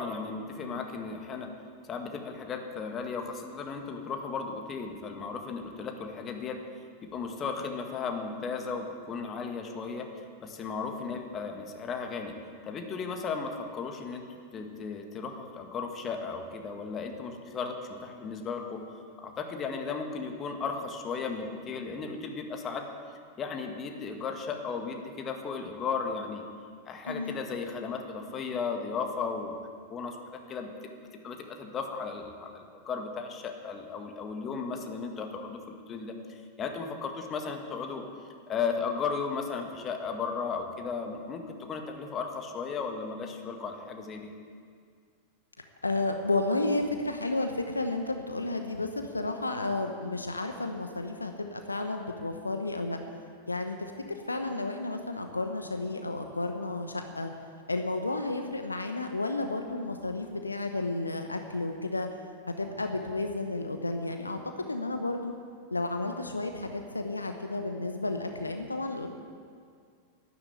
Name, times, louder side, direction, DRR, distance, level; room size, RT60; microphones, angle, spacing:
voice 1, 0.0-1.5 1.9-6.6 7.0-10.1 10.4-12.4 12.6-14.2 14.5-18.8 19.2-22.9 23.4-26.5 26.9-29.6 29.9-30.7 31.2-35.6 35.9-38.0 38.5-44.3, left 5 dB, 25° left, 4 dB, 1.8 m, -35 dB
voice 2, 27.0-27.4 45.8-53.0 53.5-57.3 57.7-62.1 62.6-65.3 65.7-69.1, left 2 dB, 80° left, 5 dB, 1.0 m, -32 dB
12.0 x 11.5 x 8.1 m, 2.1 s
figure-of-eight pair, 90°, 0 cm